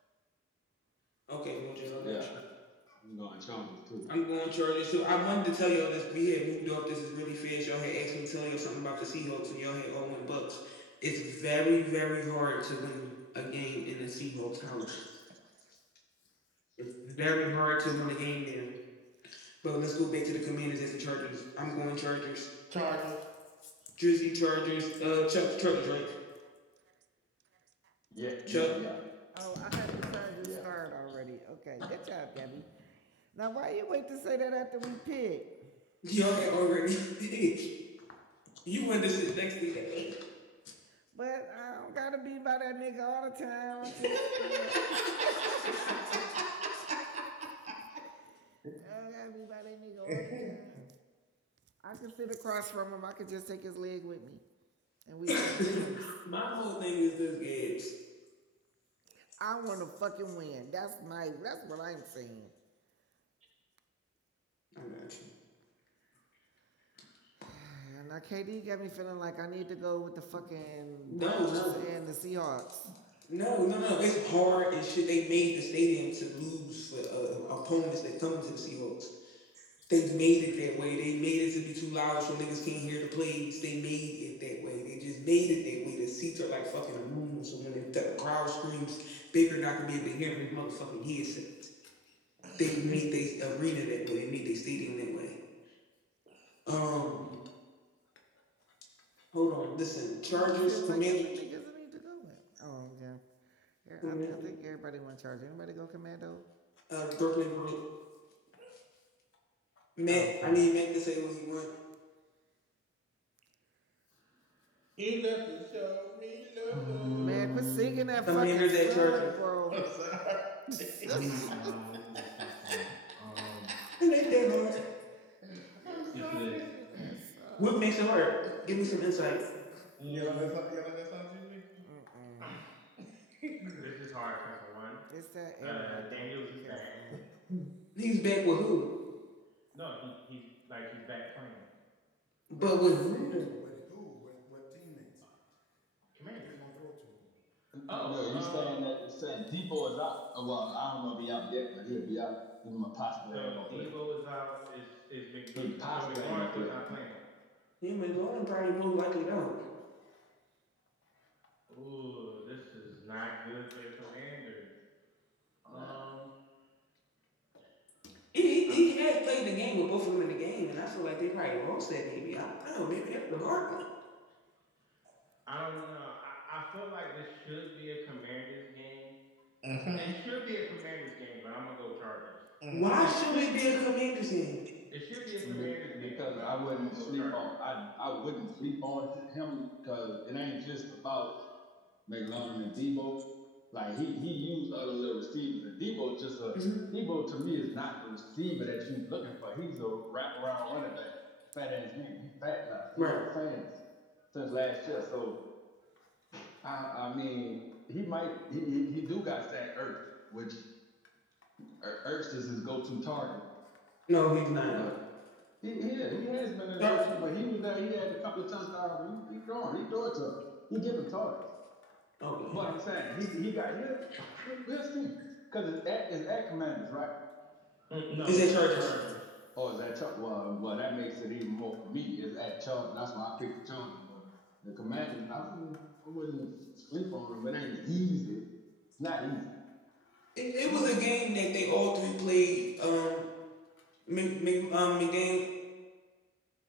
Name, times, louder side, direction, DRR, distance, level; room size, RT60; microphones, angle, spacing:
voice 1, 1.3-2.4 4.1-15.0 16.8-18.7 19.2-22.5 24.0-26.1 28.5-28.7 36.0-37.7 38.7-40.1 43.8-44.8 45.8-45.9 55.3-57.9 64.7-65.3 71.1-71.8 73.3-79.1 79.9-91.4 92.6-95.3 96.7-97.4 99.3-101.3 104.0-104.4 106.9-107.7 110.0-111.7 118.3-119.3 124.0-124.8 127.6-128.3 128.6-129.4 129.7-129.8 138.0-138.9 142.5-143.5 157.8-159.5 168.3-173.8 182.7-184.6 196.5-196.8 203.0-203.2 214.1-214.9 216.8-217.0 222.2-222.6 224.1-224.2 228.3-228.9 240.4-243.2 244.1-245.5, left 1 dB, 50° left, -1 dB, 1.6 m, -31 dB
voice 2, 2.0-2.4 2.9-4.0 28.1-28.9 30.4-30.6 147.7-152.3 152.6-153.9 155.6-156.7 164.0-164.2 165.7-166.0 185.4-191.6 192.1-193.1 193.7-196.5 196.9-201.1 201.5-203.6 204.3-205.4 206.3-207.6 207.9-210.0 210.3-210.6 211.8-213.4 214.7-214.9 215.6-220.4 220.7-221.4 222.5-225.1 225.5-227.1 229.6-234.2 234.6-235.8 236.0-236.5 236.7-238.4 239.0-239.4 240.7-240.9, left 1 dB, 20° left, -1 dB, 1.3 m, -38 dB
voice 3, 22.7-23.2 43.8-45.5 45.9-48.0 48.6-48.9 50.0-50.9 92.4-93.0 96.3-96.5 108.6-108.7 115.0-117.4 119.7-120.4 122.1-122.8 123.1-123.8 125.4-126.7 127.0-127.1 128.8-129.0 130.1-131.6 133.0-133.1 133.4-134.1 137.5-137.7 179.6-180.1 182.6-182.9, right 1 dB, 35° right, 0 dB, 1.2 m, -38 dB
voice 4, 29.3-29.9 30.1-32.9 33.4-35.7 41.1-44.8 45.2-45.9 48.8-50.8 51.8-54.4 55.1-56.0 59.2-62.5 67.4-72.9 96.9-97.3 100.3-103.2 103.9-106.4 110.1-110.6 117.2-119.8 120.7-121.7 123.3-123.4 125.8-127.7 131.8-132.5 135.1-137.2 228.8-229.2, right 6 dB, 60° right, 13 dB, 0.3 m, -40 dB
voice 5, 39.7-40.3 40.6-40.7 91.8-92.1 92.6-92.7 97.4-97.5 99.2-99.3 132.1-132.2 142.6-142.7 143.1-145.1 146.4-147.1 160.0-160.3 168.0-168.1 206.0-206.1 206.8-206.9 211.6-211.9 214.0-214.1 219.4-219.5 221.8-222.0 228.4-228.9 234.3-234.4 235.9-236.2 239.9-240.4 243.8-243.9, left 2 dB, 80° left, 2 dB, 1.3 m, -50 dB
voice 6, 116.6-118.0 121.1-122.8 123.2-123.7 125.9-126.6 126.9-127.5 130.0-130.5 132.4-132.8 133.6-135.0 135.6-136.9 139.7-141.6 146.1-146.5 147.9-148.8 153.3-157.1 161.7-164.7 165.6-166.3 168.7-168.8 175.5-179.1 179.9-182.4 183.0-183.4 184.9-187.3 219.7-219.8 224.2-224.5 227.8-229.2, equal, 20° right, -6 dB, 2.4 m, -42 dB
14.0 x 7.0 x 3.2 m, 1.4 s
head